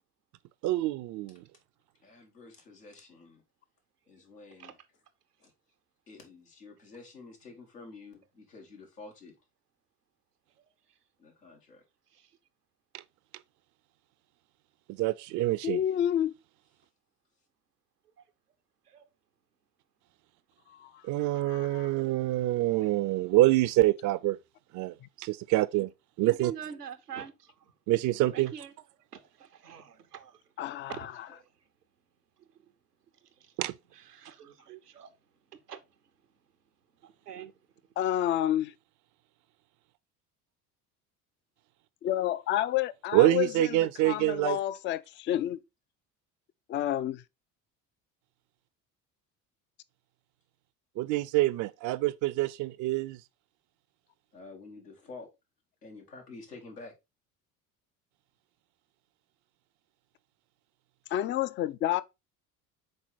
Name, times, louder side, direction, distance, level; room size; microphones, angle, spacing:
voice 1, 0.6-1.4 15.0-15.8 21.1-24.4 24.7-25.9 26.2-26.5 27.9-28.5 33.6-33.7 43.1-44.6 51.0-53.2, right 17 dB, 45° right, 0.5 m, -26 dB
voice 2, 2.0-3.4 4.1-4.8 5.4-5.5 6.1-9.3 11.2-11.8 54.3-55.3 55.8-56.9, left 3 dB, 85° left, 1.8 m, -49 dB
voice 3, 15.6-16.3 20.8-20.9 21.3-21.9 30.6-30.9 38.0-38.7 42.0-45.6 46.7-47.2 61.1-62.0, left 12 dB, 25° left, 0.3 m, -29 dB
voice 4, 26.2-27.7 28.3-28.7 29.1-30.4 30.9-31.5 32.4-32.5 33.2-33.5 33.9-35.1 35.5-35.8 37.0-37.5, right 8 dB, 90° right, 0.8 m, -45 dB
5.4 x 4.3 x 4.1 m
figure-of-eight pair, 60°, 46 cm